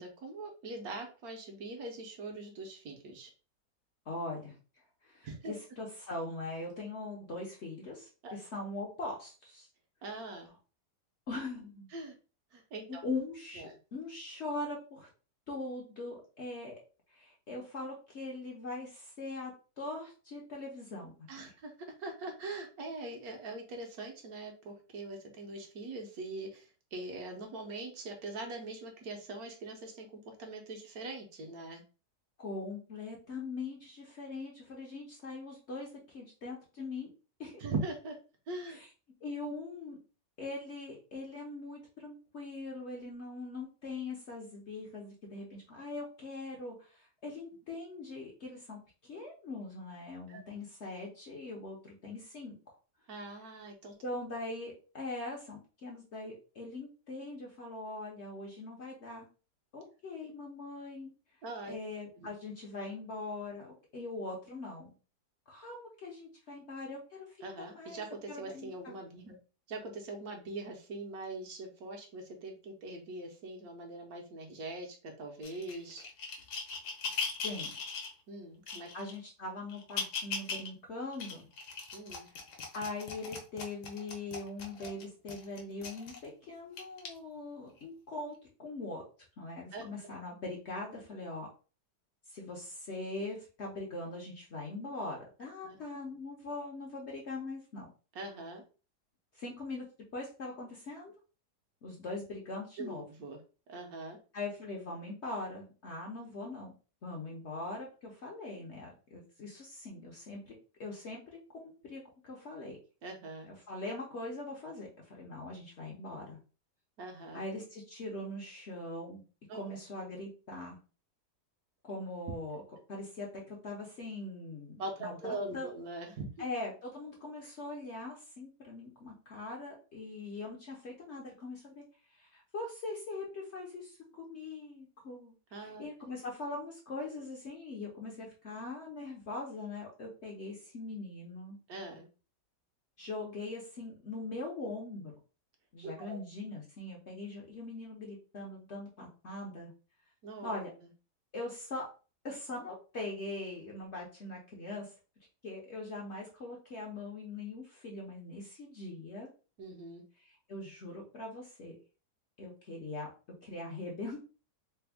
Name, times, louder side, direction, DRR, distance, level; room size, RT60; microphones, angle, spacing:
voice 1, 0.0-3.3 5.2-5.5 8.2-8.3 10.0-10.5 11.9-12.2 12.5-13.0 13.5-13.7 21.3-21.7 22.0-31.8 37.6-38.2 38.5-38.8 50.3-50.4 53.1-53.9 61.4-61.8 62.2-62.3 67.4-69.4 69.7-76.0 78.3-78.9 81.9-82.3 89.7-89.8 95.6-95.8 98.1-98.6 102.8-103.4 103.7-104.2 113.0-113.5 117.0-117.4 119.5-119.6 124.8-126.5 135.5-135.9 141.7-142.1 145.8-146.2 150.2-150.5 159.6-160.0, right 2 dB, 70° right, 3 dB, 1.1 m, -42 dB
voice 2, 4.1-4.6 5.0-9.7 11.3-11.9 12.9-15.1 15.5-16.8 17.1-21.1 32.4-37.1 37.4-37.6 38.7-38.9 39.2-40.0 40.4-52.6 54.0-59.3 59.7-61.1 61.7-64.9 65.5-68.0 68.3-68.9 77.4-77.7 78.9-81.5 82.7-89.0 89.4-91.5 92.3-97.9 99.3-99.9 100.1-101.1 101.8-103.0 104.3-106.7 107.0-110.5 110.8-111.2 111.5-112.8 113.5-116.4 117.3-119.2 119.5-120.8 121.8-122.6 122.9-125.2 125.5-125.7 126.4-131.8 132.1-141.6 143.0-145.1 145.7-149.7 150.4-150.7 151.3-151.9 152.2-154.9 155.4-159.3 160.2-161.7 162.4-163.1 163.4-164.2, left 2 dB, 55° left, -1 dB, 0.8 m, -41 dB
sound 1, 75.4-78.1 78.7-79.2 79.7-80.7 81.1-86.3 86.8-87.1 87.8-87.9, left 5 dB, 75° left, 1.3 m, -39 dB
3.3 x 2.1 x 3.4 m, 0.35 s
omnidirectional pair, 1.8 m